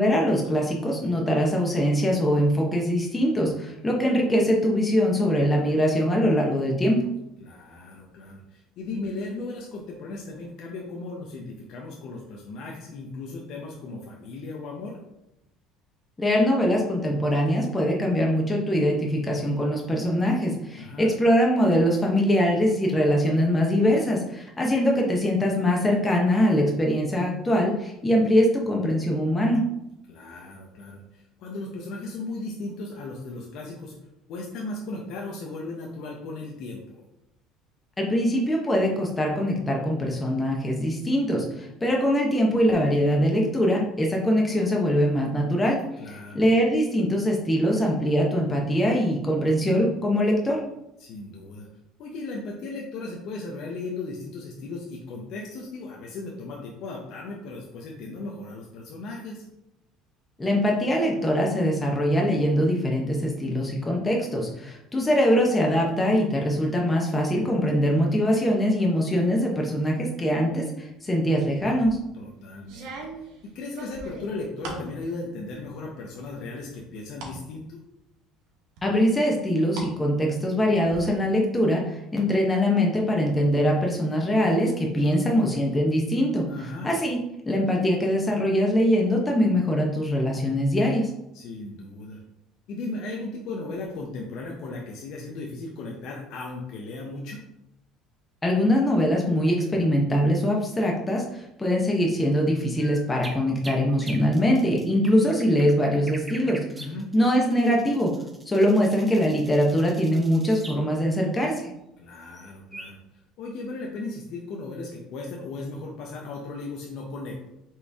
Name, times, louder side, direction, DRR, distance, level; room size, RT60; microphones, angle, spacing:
voice 1, 0.0-7.0 16.2-29.6 38.0-45.8 46.1-50.6 60.4-72.0 78.8-86.5 86.8-87.2 87.4-91.1 98.4-106.6 107.1-108.1 108.5-111.7, equal, 15° left, -1 dB, 0.9 m, -22 dB
voice 2, 7.4-15.0 20.8-21.1 30.1-33.9 34.3-37.0 46.0-46.4 51.0-51.7 52.0-59.5 72.1-77.8 86.5-86.9 91.3-92.2 92.7-97.4 106.7-107.1 112.0-117.5, left 3 dB, 65° left, -1 dB, 0.8 m, -36 dB
sound 1, 71.6-72.0 72.6-74.9 75.3-75.9 76.3-77.4 77.8-77.9 78.8-79.9 80.2-81.0, right 2 dB, 75° right, 1.2 m, -40 dB
sound 2, 102.8-110.8 112.3-112.5 112.7-112.9, right 1 dB, 10° right, 0.6 m, -43 dB
4.4 x 3.1 x 3.5 m, 0.86 s
cardioid pair, 110°, 0 cm